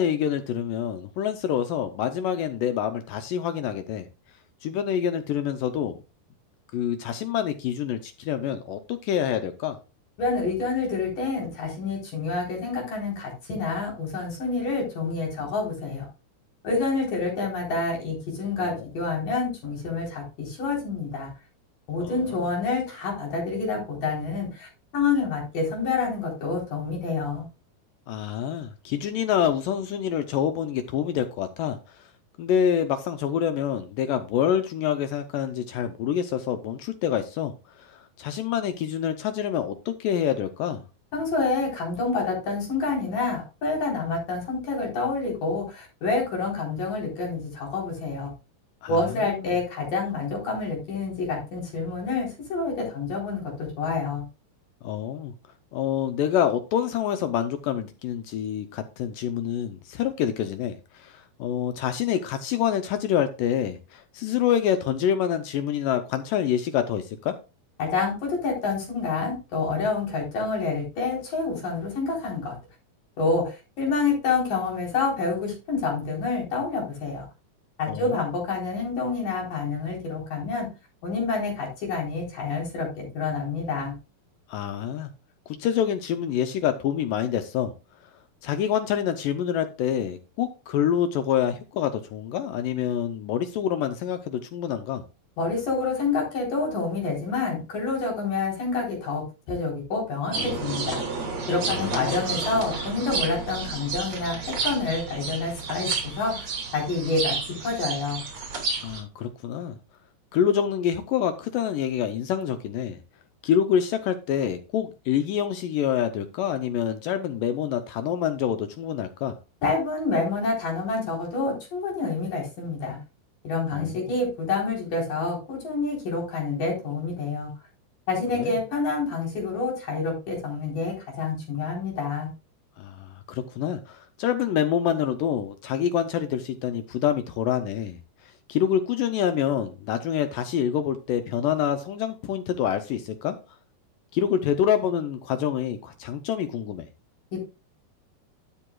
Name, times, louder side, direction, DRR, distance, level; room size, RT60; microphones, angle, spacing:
voice 1, 0.0-4.1 4.6-6.0 6.7-9.8 18.6-18.9 22.0-22.1 28.1-32.1 32.4-40.8 48.8-49.5 54.8-55.3 55.7-67.4 77.9-78.2 84.5-85.1 85.5-87.7 88.4-95.0 101.7-102.2 108.8-109.7 110.3-113.0 113.4-119.4 123.7-124.1 128.3-128.6 132.8-143.4 144.1-146.9, left 9 dB, 75° left, 9 dB, 2.1 m, -27 dB
voice 2, 10.2-16.1 16.6-21.3 21.9-27.5 41.1-48.3 48.9-54.3 67.8-72.6 73.2-77.3 77.8-80.7 81.0-83.9 95.4-101.0 101.5-107.4 107.6-108.2 119.6-123.0 123.4-127.5 128.1-132.3 147.3-147.4, left 4 dB, 60° left, -1 dB, 5.4 m, -28 dB
sound 1, 100.3-109.0, right 4 dB, 45° right, 4.0 m, -31 dB
12.0 x 8.3 x 2.3 m, 0.30 s
omnidirectional pair, 4.4 m